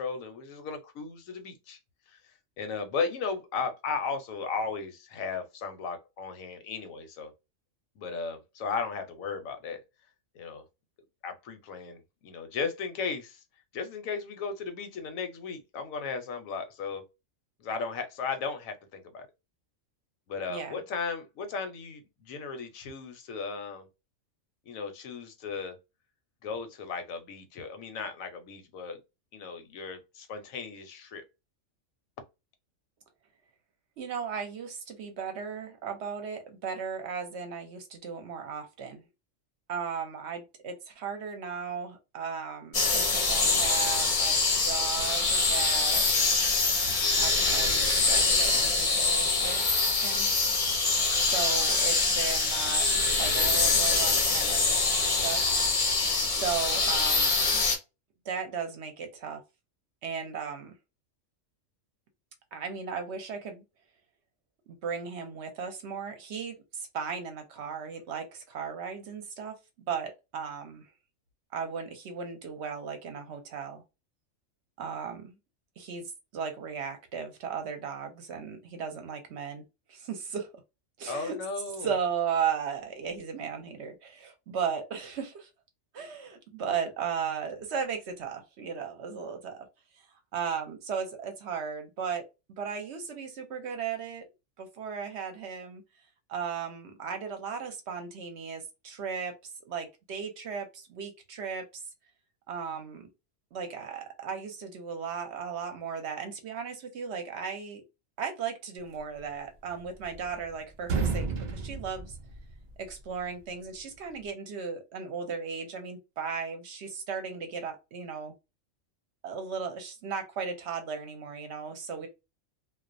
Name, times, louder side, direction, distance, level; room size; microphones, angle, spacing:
voice 1, 0.0-1.8 2.1-2.2 2.6-7.3 8.0-9.8 10.3-10.6 11.2-13.4 13.7-17.0 17.6-19.3 20.3-23.9 24.7-25.8 26.4-29.0 29.3-31.2 81.1-81.9, left 5 dB, 85° left, 1.1 m, -35 dB
voice 2, 34.0-39.0 39.7-46.4 47.2-49.6 50.0-50.3 51.2-52.9 53.2-54.6 55.2-55.4 56.3-57.3 58.3-59.4 60.0-60.7 62.5-63.6 64.8-69.6 69.9-70.9 71.5-73.8 74.8-75.3 75.8-79.6 79.9-80.5 81.0-81.4 81.8-85.5 85.9-89.7 90.0-90.1 90.3-92.3 92.6-94.3 94.6-95.8 96.3-101.8 102.5-103.1 103.5-107.8 108.2-112.2 112.8-118.3 119.2-122.1, right 6 dB, 65° right, 0.8 m, -36 dB
sound 1, 42.7-57.8, left 3 dB, 45° left, 0.4 m, -25 dB
sound 2, 109.7-110.5 110.8-112.9, right 4 dB, 90° right, 0.3 m, -32 dB
2.4 x 2.1 x 2.5 m
omnidirectional pair, 1.4 m